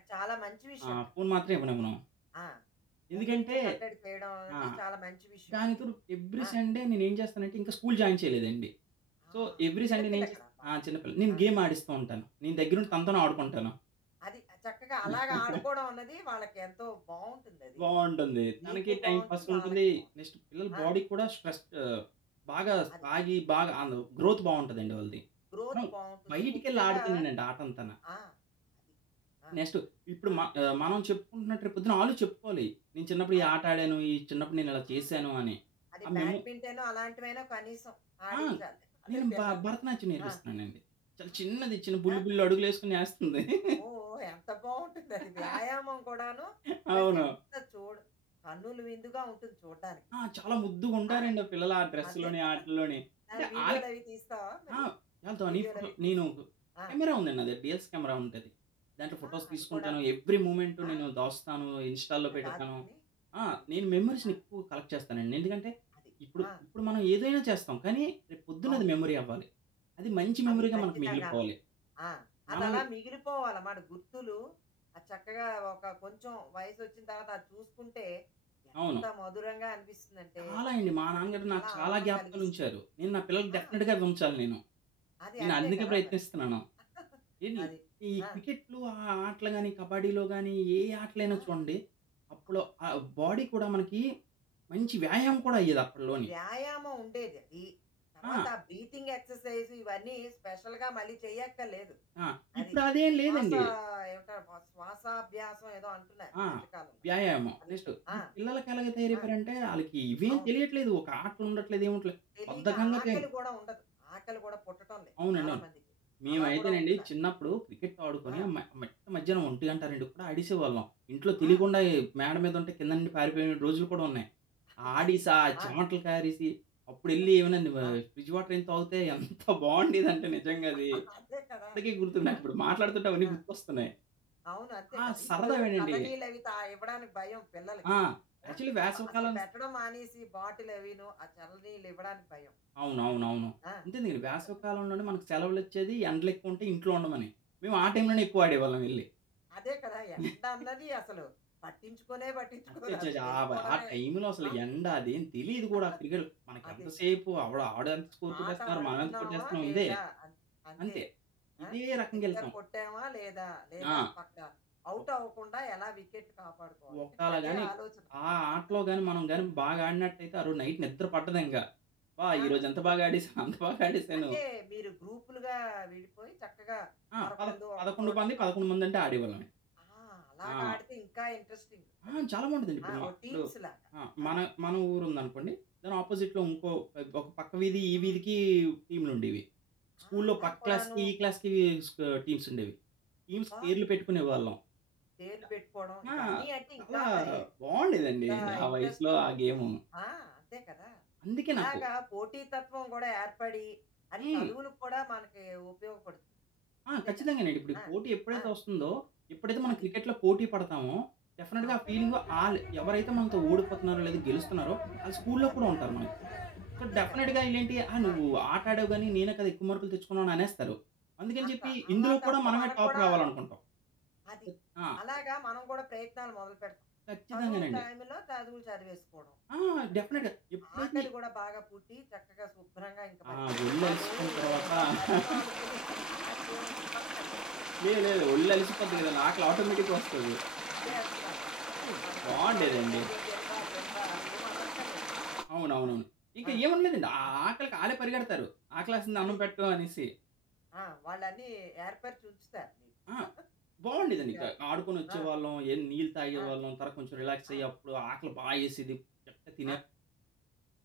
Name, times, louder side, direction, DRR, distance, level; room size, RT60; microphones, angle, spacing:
voice 1, 0.1-1.0 2.3-2.6 3.1-5.8 6.4-6.6 9.2-9.6 9.9-10.7 11.3-11.4 14.2-18.0 18.6-20.0 20.7-20.9 22.9-23.0 25.5-27.2 28.0-28.3 29.4-29.6 30.3-30.4 33.3-33.5 34.9-35.1 35.9-37.9 38.2-38.7 39.0-39.6 40.2-40.4 41.2-41.7 42.1-42.2 43.8-46.5 46.9-48.0 48.4-50.0 51.1-51.3 52.0-52.3 53.3-54.8 55.4-55.9 56.2-56.3 56.8-57.0 59.2-60.1 60.8-61.1 62.4-63.0 64.2-64.4 66.4-66.6 68.6-68.9 70.5-71.4 72.0-74.5 75.1-78.2 78.6-78.7 79.0-80.6 81.1-82.4 83.5-83.8 85.2-86.0 87.0-87.1 87.6-87.8 88.2-88.4 91.3-91.5 92.5-92.6 96.3-97.7 98.1-102.0 102.5-102.8 103.3-106.9 107.6-107.7 108.1-108.3 109.1-109.3 110.3-110.5 112.4-115.7 116.2-117.1 118.3-118.5 121.4-121.6 125.0-125.1 125.5-125.7 127.8-128.0 130.9-131.8 132.3-132.4 133.2-133.4 134.4-137.8 138.4-138.6 138.9-142.5 143.1-143.2 143.6-143.9 149.5-151.3 151.6-153.9 154.4-154.6 156.6-156.9 158.3-160.3 160.6-161.0 161.6-161.8 162.3-164.1 164.4-164.5 164.8-167.9 172.3-172.9 174.3-176.9 177.2-178.5 179.8-182.2 182.8-183.8 184.2-184.3 188.0-188.1 190.0-191.1 193.5-193.7 195.2-197.4 197.9-198.0 198.3-199.3 199.9-201.0 201.5-203.8 204.1-206.2 207.0-207.1 207.7-207.9 208.3-208.5 209.7-209.8 211.6-211.8 216.7-217.3 218.0-218.2 221.4-223.2 224.3-224.5 225.0-226.7 227.3-229.3 230.1-230.2 230.6-233.4 233.8-237.4 238.9-239.0 240.7-241.4 241.8-245.0 245.8-246.0 246.4-246.6 247.2-247.3 249.2-249.4 250.7-252.9 254.1-254.5 255.1-255.3 256.3-256.5 257.5-257.6 259.6-259.8, left 2 dB, 20° left, 5 dB, 1.1 m, -42 dB
voice 2, 0.8-2.0 3.1-3.8 4.5-4.8 5.5-8.7 9.3-10.3 10.6-13.7 15.0-15.6 17.8-22.0 22.5-25.2 25.7-25.9 26.3-27.9 29.5-35.6 36.0-36.4 38.3-38.6 39.1-40.7 41.2-43.8 45.4-45.6 46.7-47.3 50.1-53.0 53.3-53.8 54.7-54.9 55.2-55.6 56.0-56.4 56.9-58.4 59.0-62.8 63.3-65.7 66.3-66.5 66.7-68.1 68.5-69.4 70.0-71.5 72.5-72.8 78.7-79.0 80.4-84.6 85.4-86.6 87.4-87.7 88.0-91.8 92.5-94.1 94.7-96.3 98.2-98.5 102.2-103.7 106.3-106.6 107.0-112.1 112.5-113.2 115.2-115.6 116.2-124.2 124.8-126.5 127.0-131.0 131.8-133.9 134.9-136.1 137.8-138.1 138.4-139.4 142.8-143.5 143.8-147.3 147.6-149.0 150.2-150.3 152.9-160.0 160.8-161.0 161.6-162.5 163.8-164.1 166.9-167.7 168.1-171.7 172.2-174.4 177.1-179.5 180.4-180.7 182.0-183.5 183.9-185.6 185.8-189.4 190.1-192.7 193.3-194.6 196.0-196.4 196.9-199.8 201.2-201.6 204.2-204.5 206.9-209.0 209.3-211.0 211.4-214.8 215.0-216.1 216.8-220.8 221.2-223.5 224.8-225.0 227.1-227.8 229.5-231.1 233.2-235.4 237.8-240.4 241.8-243.1 245.5-246.0 246.4-250.1 253.1-253.3 253.8-259.0 259.6-259.8, right 8 dB, 60° right, 1 dB, 0.6 m, -32 dB
sound 1, 211.9-219.3, left 2 dB, 50° left, 1.3 m, -44 dB
sound 2, 233.5-245.4, right 1 dB, 5° right, 0.4 m, -39 dB
3.9 x 3.3 x 2.4 m, 0.22 s
cardioid pair, 90°, 20 cm